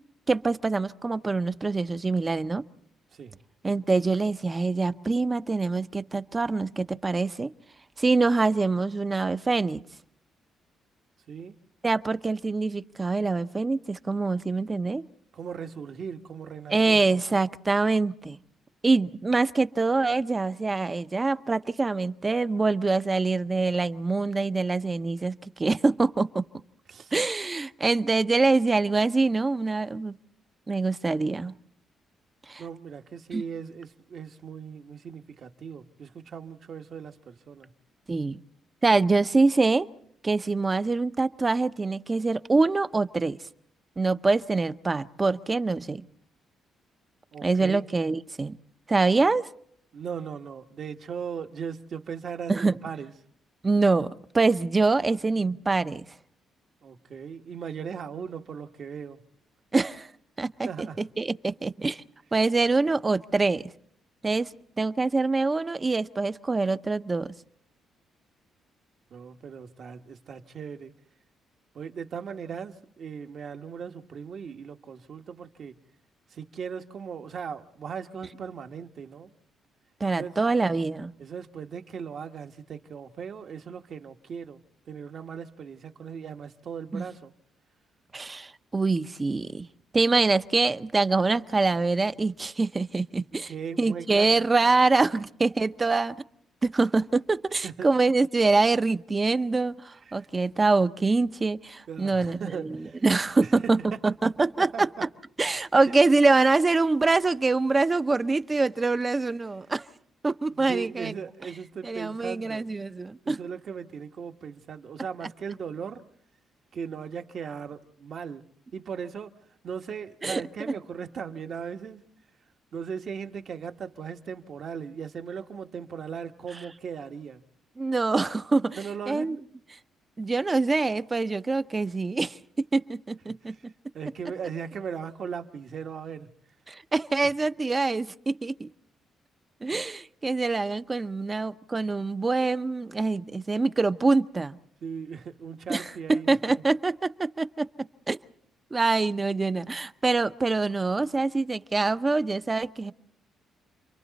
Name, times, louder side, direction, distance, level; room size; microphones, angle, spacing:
voice 1, 0.3-2.6 3.6-7.5 8.0-9.8 11.8-15.1 16.7-18.4 18.8-25.3 25.6-26.4 27.1-30.1 30.7-31.5 32.5-32.6 33.3-33.4 38.1-38.4 38.8-39.9 40.2-43.4 44.0-46.0 47.4-48.6 48.9-49.5 52.5-52.8 53.6-56.0 59.7-60.1 60.4-62.0 62.3-63.7 64.2-64.5 64.8-67.3 80.0-81.1 86.9-87.0 88.1-89.7 89.9-93.5 93.8-96.2 96.6-102.4 102.7-104.9 105.4-109.9 110.2-111.1 111.8-113.4 120.2-120.4 127.8-128.8 129.1-129.4 130.2-133.7 136.7-138.7 139.6-144.6 145.7-148.2 148.7-152.9, right 3 dB, 25° right, 0.8 m, -25 dB
voice 2, 15.3-17.0 26.9-27.1 32.6-37.7 47.3-47.9 49.9-53.1 55.3-55.7 56.8-59.2 60.6-61.0 69.1-71.0 71.7-75.8 76.3-79.3 80.1-80.3 81.2-87.3 93.3-94.3 97.6-97.9 100.0-100.3 101.9-103.0 103.4-103.5 103.9-104.0 104.7-104.8 105.9-106.0 110.5-112.7 113.2-116.0 116.7-118.4 118.7-119.3 119.6-122.0 122.7-127.4 128.8-129.4 133.3-133.6 133.9-136.3 144.8-146.4, right 6 dB, 55° right, 1.3 m, -38 dB
29.5 x 23.5 x 4.1 m
cardioid pair, 90°, 0 cm